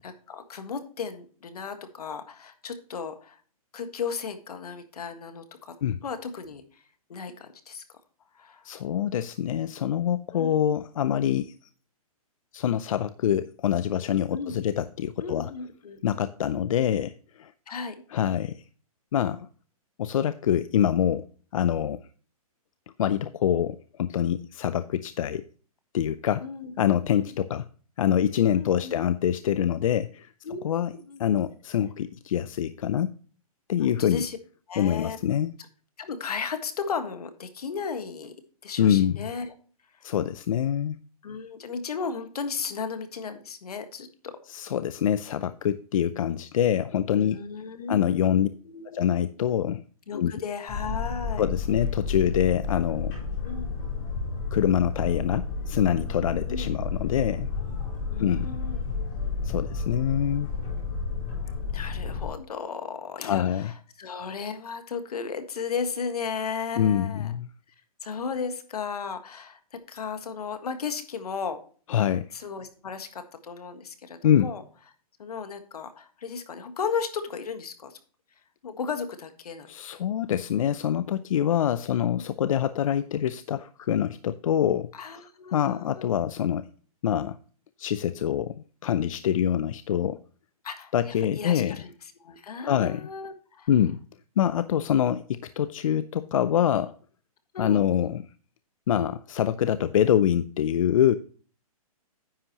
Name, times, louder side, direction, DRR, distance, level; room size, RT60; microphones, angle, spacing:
voice 1, 0.0-3.4 3.7-5.8 6.0-6.6 7.1-7.8 8.4-8.7 10.3-10.5 14.3-14.6 15.2-16.0 17.7-18.0 26.4-26.7 27.2-27.3 28.5-29.0 30.4-30.6 30.9-31.2 33.8-34.4 34.7-35.2 36.0-38.3 38.6-39.5 41.2-44.4 47.2-49.1 50.1-51.5 53.4-53.6 56.5-56.7 58.1-58.8 61.7-67.3 68.0-71.6 72.3-74.6 75.2-78.0 78.6-79.7 82.2-82.3 84.9-86.1 90.6-91.9 92.2-93.7 97.5-97.9, left 5 dB, 85° left, 8 dB, 1.6 m, -35 dB
voice 2, 8.6-11.5 12.5-15.5 16.0-17.5 18.1-18.6 19.1-19.5 20.0-21.3 21.5-22.0 23.0-25.4 25.9-26.4 26.8-27.6 28.0-30.3 30.6-30.9 31.2-33.1 33.7-34.2 34.8-35.5 38.8-39.3 40.0-41.0 44.5-47.4 47.9-48.5 48.9-49.8 50.1-50.3 51.4-53.1 54.5-57.5 58.2-58.5 59.4-60.5 63.2-63.7 66.8-67.5 71.9-72.3 74.2-74.5 79.7-84.9 85.5-86.7 87.0-87.4 87.8-90.2 90.9-91.8 92.6-93.1 93.7-94.0 94.4-96.9 97.6-98.3 98.9-101.2, left 10 dB, 60° left, 13 dB, 0.5 m, -25 dB
Boat Water vehicle, 50.7-62.3, left 5 dB, 30° left, 4.4 m, -31 dB
9.9 x 8.2 x 2.9 m, 0.41 s
hypercardioid pair, 165°, 19 cm